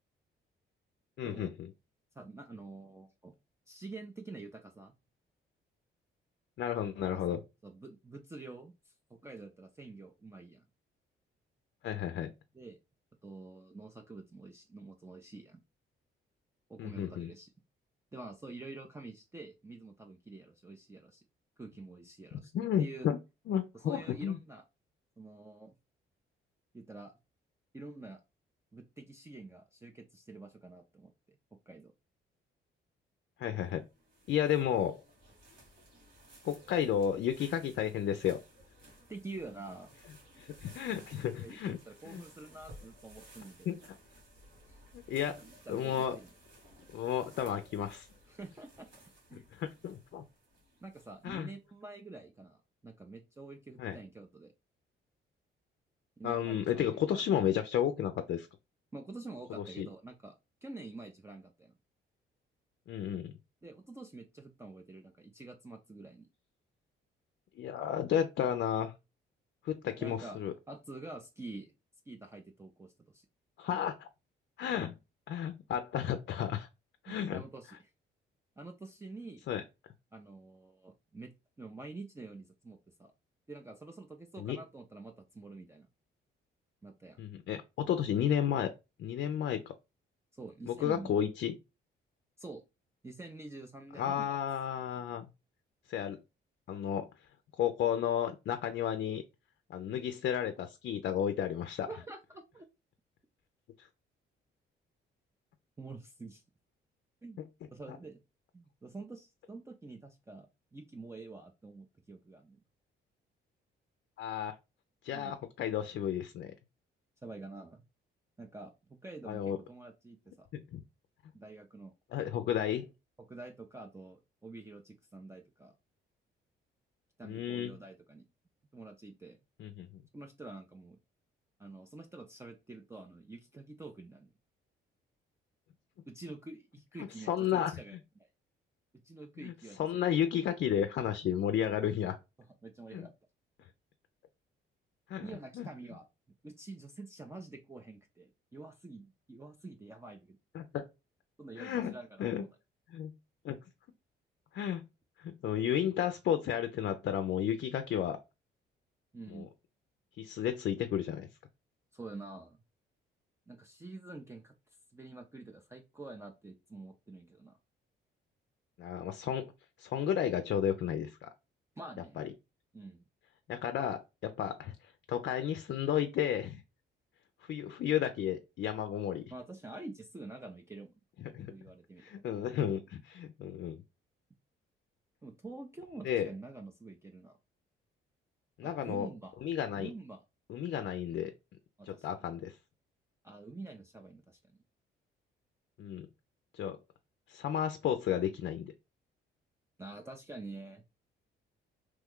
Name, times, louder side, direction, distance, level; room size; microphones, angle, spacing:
voice 1, 1.2-1.7 6.6-7.4 11.8-12.3 16.8-17.3 22.5-23.2 23.5-24.4 33.4-33.8 34.3-35.0 36.4-38.4 40.4-41.8 42.1-42.2 43.7-43.8 45.1-45.3 45.7-46.2 46.9-48.1 49.5-50.2 51.2-51.5 53.8-54.0 56.2-58.5 59.5-59.9 62.9-63.3 67.6-68.9 69.6-70.5 73.6-74.1 74.6-75.0 75.3-76.7 77.0-77.4 79.5-79.6 84.4-84.6 87.2-88.7 89.0-89.7 90.7-91.6 94.0-95.3 95.9-96.2 96.7-97.1 97.6-99.2 99.7-101.9 103.8-103.9 114.2-114.5 115.0-116.5 119.3-119.6 120.5-120.8 122.1-122.9 127.2-127.7 129.6-130.0 137.3-137.8 139.4-139.5 139.8-142.2 142.9-143.1 145.1-145.2 145.6-145.7 150.5-150.8 151.6-151.9 152.2-152.4 152.9-153.1 153.4-153.6 154.5-154.8 155.2-158.2 159.3-159.5 160.2-161.3 168.8-169.5 169.8-171.3 172.2-172.3 173.5-176.6 177.4-179.2 181.3-181.5 182.0-183.8 186.0-186.3 188.6-189.1 189.4-189.9 190.5-191.3 191.8-192.6 195.8-196.1 196.5-196.8 197.3-198.7, left 9 dB, 60° left, 0.4 m, -32 dB
voice 2, 2.1-3.3 3.7-4.9 7.0-7.2 7.6-10.7 12.5-12.8 13.2-15.6 16.7-17.5 18.1-21.3 21.6-22.5 22.8-23.1 23.7-24.6 25.2-25.7 26.7-27.1 27.7-28.2 28.7-31.4 31.7-31.9 39.1-40.0 41.4-43.8 44.7-44.8 45.3-46.3 48.3-48.9 49.3-49.5 50.8-54.5 56.2-57.4 58.9-60.4 60.6-61.7 63.6-66.3 70.0-70.4 70.7-71.7 72.1-73.3 77.1-77.8 78.6-79.4 80.1-81.3 81.6-83.1 83.5-85.9 86.8-87.2 90.3-91.2 92.4-92.6 93.0-94.4 101.9-102.7 105.8-106.4 107.2-107.4 107.7-108.2 108.5-112.6 115.1-115.4 117.2-117.8 118.4-120.5 121.3-121.9 123.2-125.8 127.2-128.3 128.7-129.4 130.1-131.0 131.6-134.3 136.1-138.3 139.0-139.9 142.6-143.1 145.2-146.1 146.4-150.4 151.4-152.5 159.1-159.5 161.9-162.6 163.5-164.5 164.9-167.6 171.8-172.2 172.7-173.1 179.3-180.9 181.5-182.2 185.2-187.4 188.6-189.3 189.7-190.2 191.8-192.3 193.2-194.6 199.8-200.8, right 3 dB, 15° right, 0.4 m, -48 dB
sound 1, 33.6-51.4, right 1 dB, 65° right, 1.9 m, -58 dB
3.1 x 2.3 x 3.5 m
cardioid pair, 90°, 20 cm